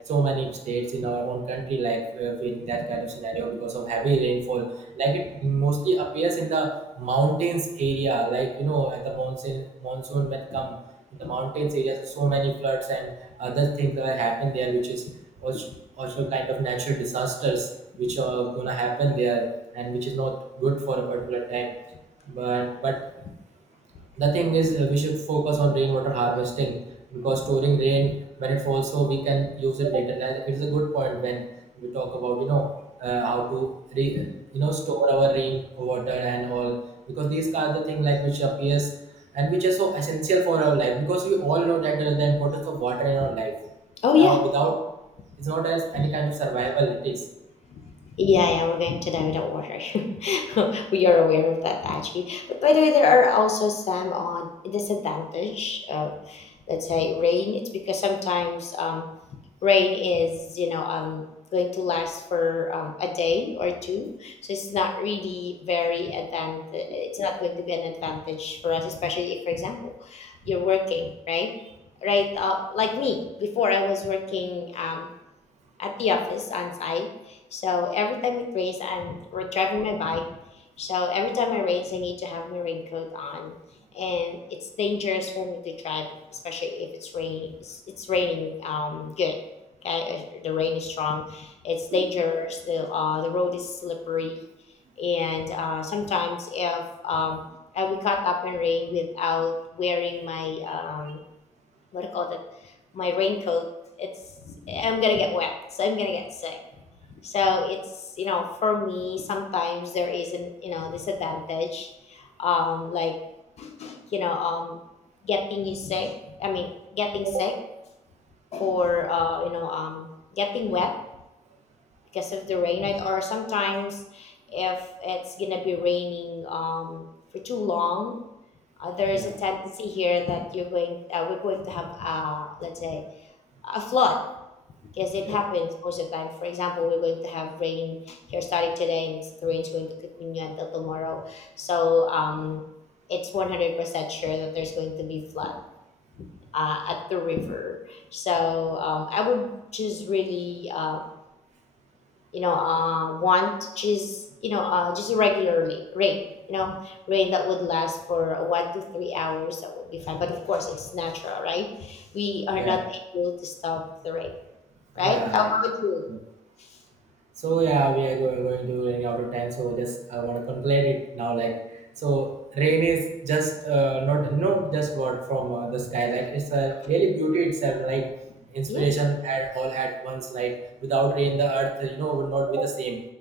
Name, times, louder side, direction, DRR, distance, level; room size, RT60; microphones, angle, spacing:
voice 1, 0.1-10.8 11.2-15.0 15.4-15.7 16.0-17.7 18.0-19.5 19.7-21.8 22.3-23.0 24.2-26.8 27.1-31.4 31.8-32.7 33.0-34.2 34.5-38.9 39.3-43.6 44.2-44.7 45.4-47.2 91.9-92.1 117.2-117.4 129.1-129.3 135.2-135.4 162.6-162.8 165.0-165.5 166.1-166.2 167.4-178.1 178.5-183.0, right 3 dB, 75° right, 3 dB, 0.5 m, -25 dB
voice 2, 44.0-44.5 45.9-46.0 47.7-47.8 48.2-59.0 59.6-61.2 61.5-71.5 72.0-75.1 75.8-80.2 80.8-83.5 83.9-86.1 86.4-89.4 89.8-94.4 95.0-97.4 97.7-101.2 101.9-102.4 102.9-103.7 104.0-104.1 104.4-106.6 107.2-107.8 108.2-113.2 113.6-114.8 115.2-116.1 116.4-117.6 118.5-120.1 120.3-120.9 122.1-127.1 127.4-128.2 128.8-133.0 133.6-134.2 134.9-139.9 140.2-142.6 143.1-145.6 146.5-151.0 152.3-164.3 165.0-166.1 176.8-176.9 178.7-178.9, left 5 dB, 65° left, 4 dB, 0.4 m, -26 dB
3.6 x 2.2 x 3.4 m, 0.92 s
wide cardioid pair, 110°, 12 cm